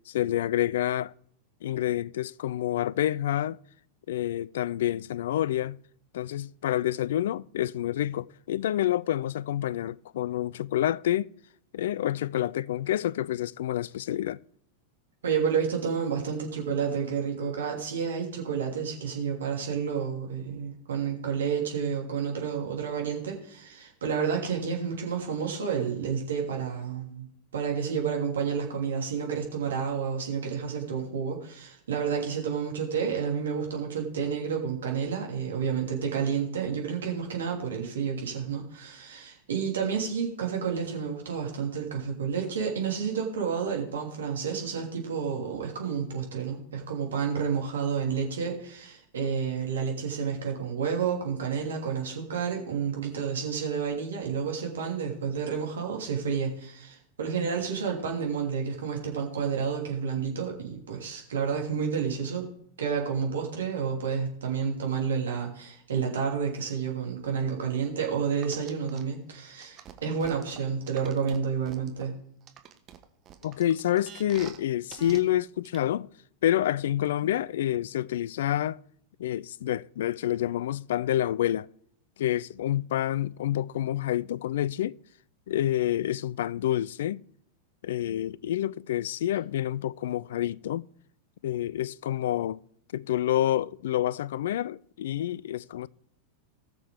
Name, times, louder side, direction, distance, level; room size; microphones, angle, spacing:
voice 1, 0.1-1.1 1.6-3.6 4.1-5.8 6.1-11.3 11.7-14.4 73.4-76.1 76.4-78.8 79.2-81.7 82.2-84.9 85.5-87.2 87.8-90.8 91.4-92.6 92.9-95.9, left 12 dB, 60° left, 0.3 m, -28 dB
voice 2, 15.2-27.3 27.5-62.5 62.8-72.1, right 6 dB, 65° right, 2.9 m, -30 dB
sound 1, 68.4-69.0 69.6-72.0 72.5-74.6 74.9-75.2 75.6-75.8, right 9 dB, 30° right, 1.3 m, -45 dB
19.0 x 6.7 x 3.5 m
figure-of-eight pair, 90°, 0 cm